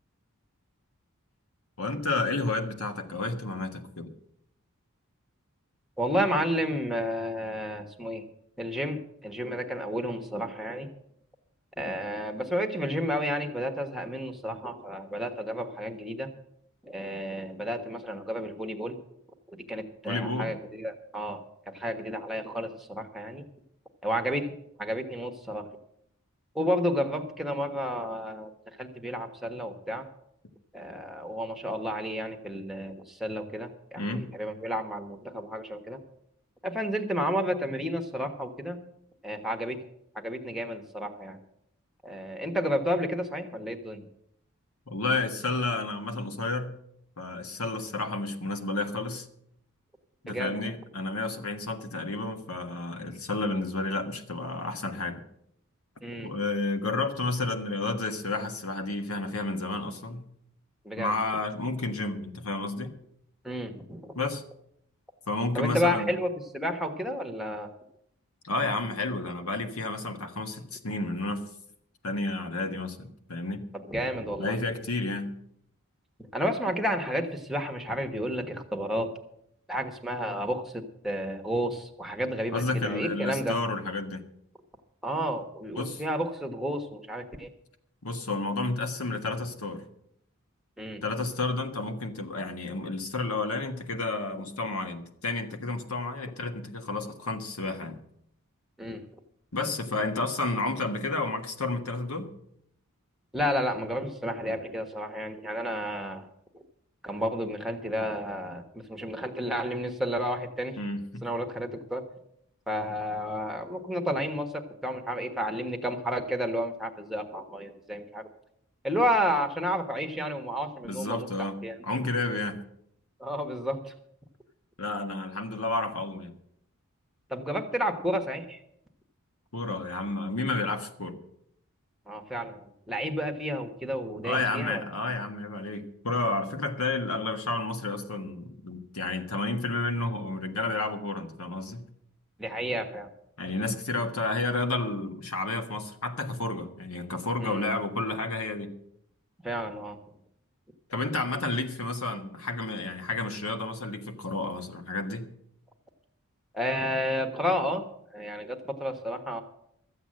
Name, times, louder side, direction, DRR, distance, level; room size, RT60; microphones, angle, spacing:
voice 1, 1.8-4.1 20.0-20.5 34.0-34.3 44.9-46.8 47.2-49.3 50.2-55.2 56.2-60.3 61.0-62.9 64.1-64.4 65.3-66.1 68.4-71.4 72.0-73.6 74.4-75.3 82.5-84.3 85.8-86.0 88.0-89.8 91.0-98.0 99.5-102.3 110.8-111.3 120.9-122.6 124.8-126.3 129.5-131.2 134.2-141.9 143.4-148.7 150.9-155.3, left 2 dB, 75° left, 6 dB, 1.5 m, -31 dB
voice 2, 6.0-8.2 8.6-10.9 11.8-16.3 16.8-19.0 19.5-21.4 21.7-23.4 24.0-24.5 24.8-25.7 26.5-28.5 28.8-30.1 30.7-36.0 36.6-38.8 39.2-39.8 40.1-41.4 42.0-44.0 50.3-50.6 56.0-56.3 60.8-61.1 63.4-64.1 65.5-67.7 73.9-74.6 76.3-79.1 79.7-83.6 85.0-87.5 90.8-91.0 98.8-99.0 103.3-106.3 106.5-106.6 107.0-110.8 111.2-112.0 112.7-118.3 118.8-121.3 121.6-121.8 123.2-123.9 127.3-128.6 132.1-134.8 142.4-143.1 147.4-147.6 149.4-150.0 156.5-157.8 158.1-159.4, equal, ahead, 3 dB, 1.3 m, -31 dB
13.5 x 8.1 x 7.6 m, 0.72 s
head